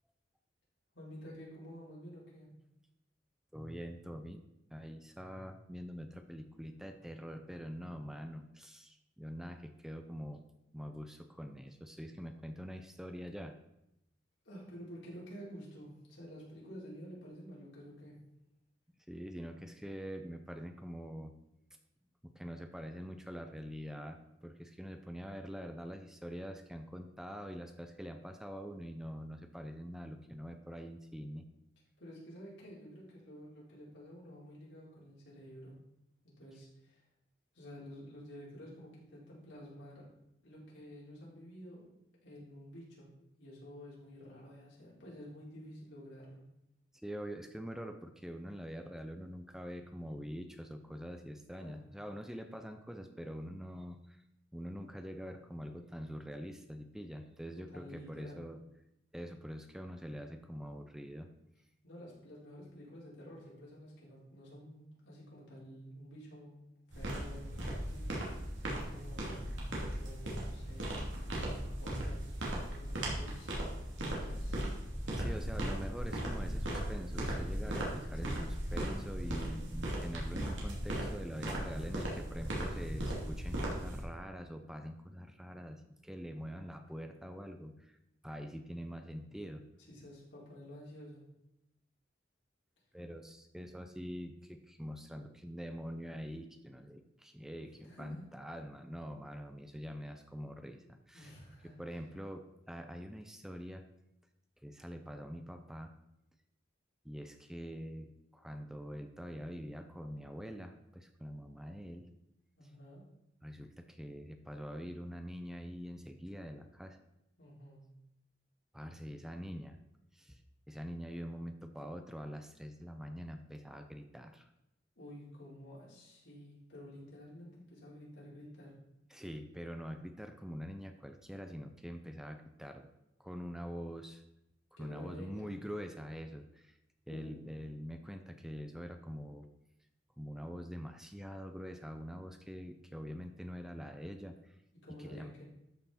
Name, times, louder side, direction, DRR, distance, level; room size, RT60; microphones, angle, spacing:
voice 1, 0.9-2.5 14.4-18.2 32.0-35.7 36.2-37.0 37.5-40.0 40.4-41.8 42.2-43.1 43.4-46.4 51.6-51.8 57.7-58.4 61.8-66.6 66.9-68.4 68.7-69.4 69.9-70.9 71.2-72.3 72.6-73.8 74.1-74.7 78.1-78.4 81.4-81.8 89.9-91.2 97.8-98.3 101.1-101.8 112.5-113.0 117.4-117.9 125.0-128.8 134.8-135.4 137.1-137.5 144.8-145.4, equal, 85° left, -6 dB, 4.3 m, -50 dB
voice 2, 3.5-4.4 4.7-10.4 10.7-13.6 19.1-21.4 22.2-31.5 47.0-54.2 54.5-58.6 59.1-61.3 75.2-88.0 88.2-89.7 92.9-101.3 101.6-103.9 104.6-106.0 107.0-112.1 113.4-117.0 118.7-119.8 120.1-120.4 120.7-124.5 129.1-132.9 133.2-134.2 134.8-136.8 137.1-139.5 140.2-144.6 145.0-145.3, equal, 5° right, 6 dB, 0.6 m, -45 dB
sound 1, 66.9-84.0, right 1 dB, 80° right, 2.7 m, -37 dB
12.5 x 5.9 x 4.3 m, 0.85 s
head